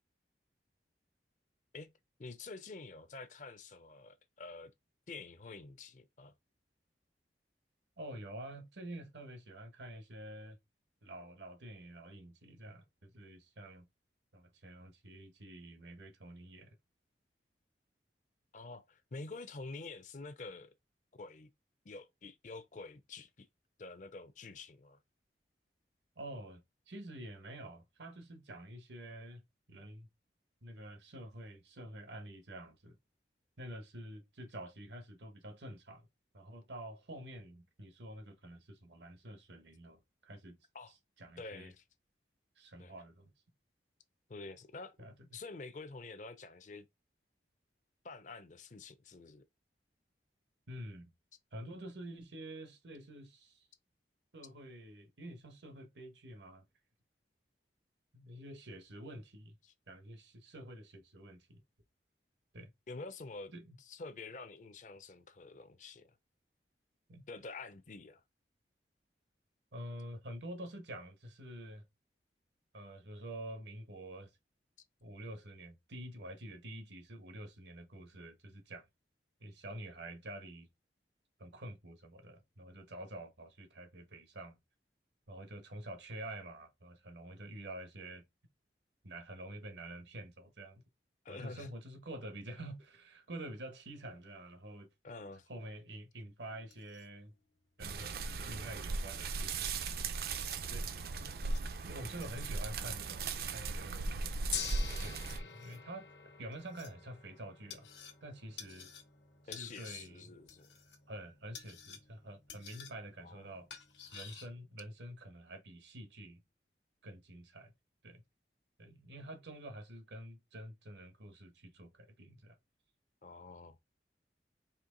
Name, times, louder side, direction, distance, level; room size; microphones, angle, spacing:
voice 1, 2.2-4.7 5.1-6.3 18.5-20.7 21.1-21.5 21.8-23.5 23.8-25.0 40.7-40.9 41.4-41.8 42.8-42.9 44.3-45.0 45.3-46.9 48.0-49.4 59.6-59.7 62.9-63.5 63.8-66.1 67.3-68.2 91.2-91.7 95.0-95.5 109.4-110.7 113.2-113.6 123.2-123.8, left 3 dB, 45° left, 0.5 m, -48 dB
voice 2, 8.0-10.6 11.0-13.9 14.3-16.8 26.2-29.4 29.7-30.1 30.6-33.0 33.6-36.1 36.3-40.6 41.2-41.7 42.6-43.3 45.0-45.3 50.7-51.1 51.5-53.7 54.3-56.6 58.1-59.6 59.9-61.6 62.5-62.7 63.5-63.8 67.1-67.2 69.7-71.8 72.7-74.3 75.0-78.9 79.4-80.7 81.4-84.6 85.3-88.3 89.0-90.8 91.3-94.9 95.5-97.3 97.8-99.7 100.7-100.9 101.9-104.1 104.8-106.1 106.4-107.9 108.2-108.9 109.5-110.2 111.1-113.7 114.1-116.4 117.0-117.7 118.0-118.2 118.8-122.6, right 1 dB, 80° right, 1.1 m, -48 dB
sound 1, 96.5-114.5, left 7 dB, 85° left, 1.2 m, -56 dB
sound 2, 97.8-105.4, right 4 dB, 55° right, 0.5 m, -38 dB
Gong, 104.5-114.7, left 9 dB, 70° left, 0.9 m, -48 dB
4.4 x 2.9 x 3.8 m
head